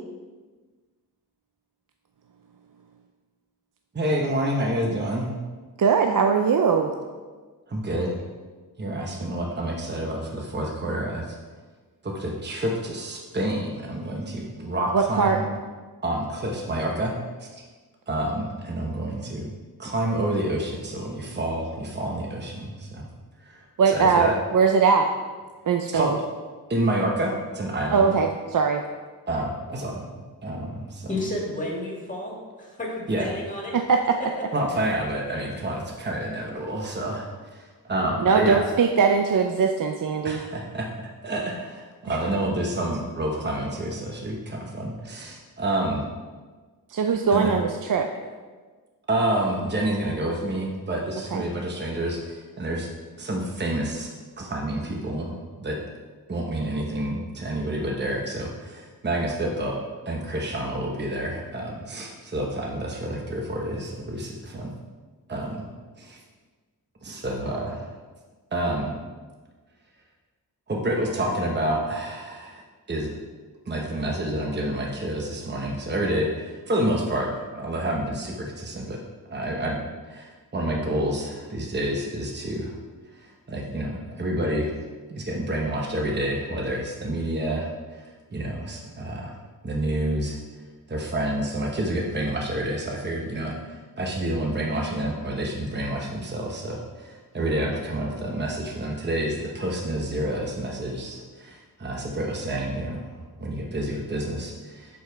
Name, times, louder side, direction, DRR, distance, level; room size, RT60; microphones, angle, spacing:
voice 1, 3.9-5.4 7.7-8.2 8.8-11.4 12.0-15.4 16.0-17.1 17.4-17.6 18.1-19.5 19.8-23.1 23.4-24.3 25.9-26.1 26.7-28.1 29.3-30.0 30.4-31.1 33.1-33.3 34.5-38.7 40.2-40.9 41.2-46.0 47.3-47.5 49.1-52.9 53.2-54.1 54.4-55.8 56.3-59.8 60.1-64.7 65.3-65.7 66.0-66.2 67.0-67.9 68.5-68.9 70.7-72.6 72.9-73.1 73.7-79.0 79.3-79.8 80.0-82.7 83.1-84.8 85.1-89.3 89.6-90.6 90.9-105.0, right 1 dB, 25° right, 0 dB, 1.0 m, -28 dB
voice 2, 5.8-6.9 14.9-15.5 23.8-25.1 25.7-26.2 27.9-28.8 33.7-34.2 38.2-40.4 42.1-42.2 46.9-48.1 51.3-51.4, right 5 dB, 55° right, 4 dB, 0.6 m, -21 dB
voice 3, 31.1-32.3 32.6-32.9 33.2-33.7, left 1 dB, 20° left, -2 dB, 2.1 m, -31 dB
7.4 x 7.0 x 4.7 m, 1.4 s
wide cardioid pair, 140°, 38 cm